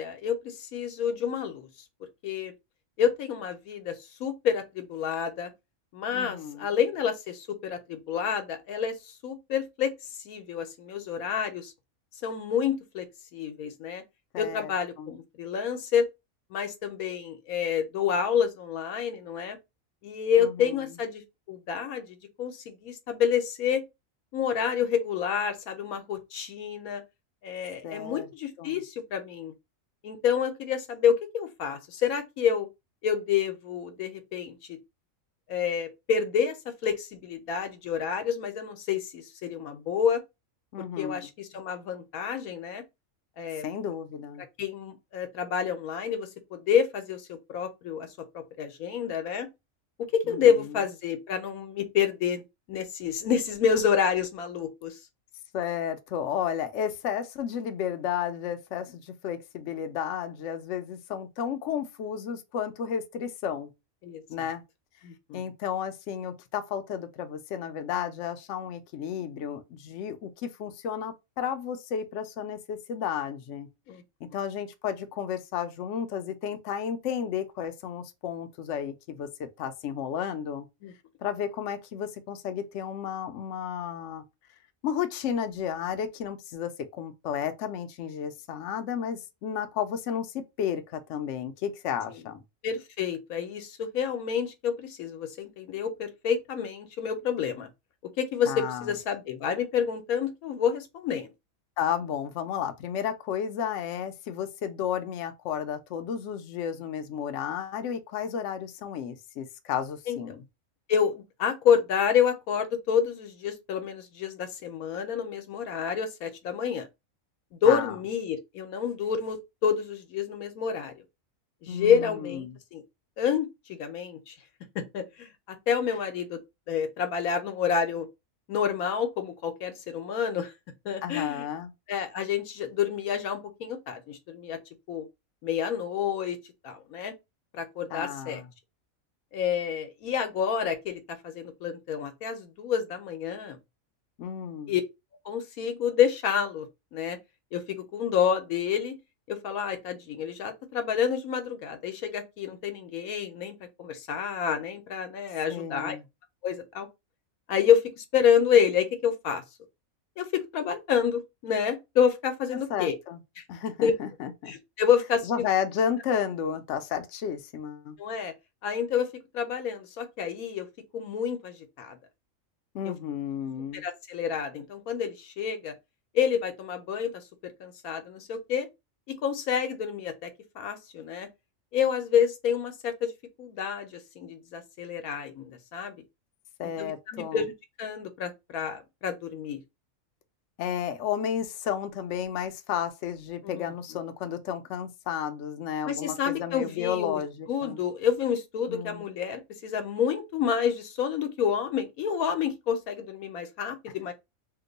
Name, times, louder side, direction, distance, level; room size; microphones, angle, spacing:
voice 1, 0.0-1.7 2.2-2.5 3.0-5.5 5.9-8.9 9.2-9.9 10.2-11.7 12.2-13.0 13.3-14.0 14.4-16.1 16.5-19.6 20.0-21.2 21.5-23.8 24.3-27.0 27.4-29.5 30.0-32.7 33.0-34.8 35.5-36.6 36.8-40.2 41.0-42.8 43.4-43.6 44.6-48.1 48.3-49.5 50.3-52.4 52.7-54.9 64.0-64.4 65.0-65.4 73.9-74.0 80.8-80.9 92.6-97.7 98.2-101.3 110.1-110.4 110.9-116.9 117.5-119.4 119.6-120.9 121.6-122.8 123.2-124.3 124.7-125.3 125.7-126.4 126.7-128.1 128.5-130.5 130.8-131.4 131.9-134.6 134.9-135.0 135.4-136.4 136.6-137.1 137.5-138.4 139.3-143.6 144.7-144.8 145.2-146.7 146.9-147.2 147.5-149.0 149.3-156.0 156.4-156.9 157.5-159.4 160.2-162.9 163.8-163.9 164.5-165.3 168.0-168.3 168.6-169.1 169.3-170.7 170.9-172.0 172.8-172.9 173.8-175.7 176.1-177.1 177.6-178.7 179.1-180.3 180.6-181.3 181.7-183.1 183.4-185.9 186.8-187.4 187.8-189.6 193.4-193.7 195.8-197.2 197.5-204.1, left 7 dB, 85° left, 1.1 m, -28 dB
voice 2, 6.1-6.7 14.3-14.7 15.0-15.1 20.4-20.9 27.8-28.3 28.6-28.8 40.7-41.3 43.6-44.4 50.3-50.7 55.5-63.7 64.3-64.6 65.3-73.7 74.2-79.3 79.6-80.7 81.2-84.2 84.8-92.4 98.5-98.9 101.8-110.4 117.6-117.9 121.7-122.6 131.0-131.7 137.9-138.5 144.2-144.7 155.5-156.0 162.7-163.2 163.5-164.5 165.2-168.0 172.7-173.8 186.6-187.5 190.6-197.8 198.7-199.0, left 8 dB, 70° left, 0.8 m, -32 dB
2.9 x 2.2 x 3.8 m
omnidirectional pair, 1.5 m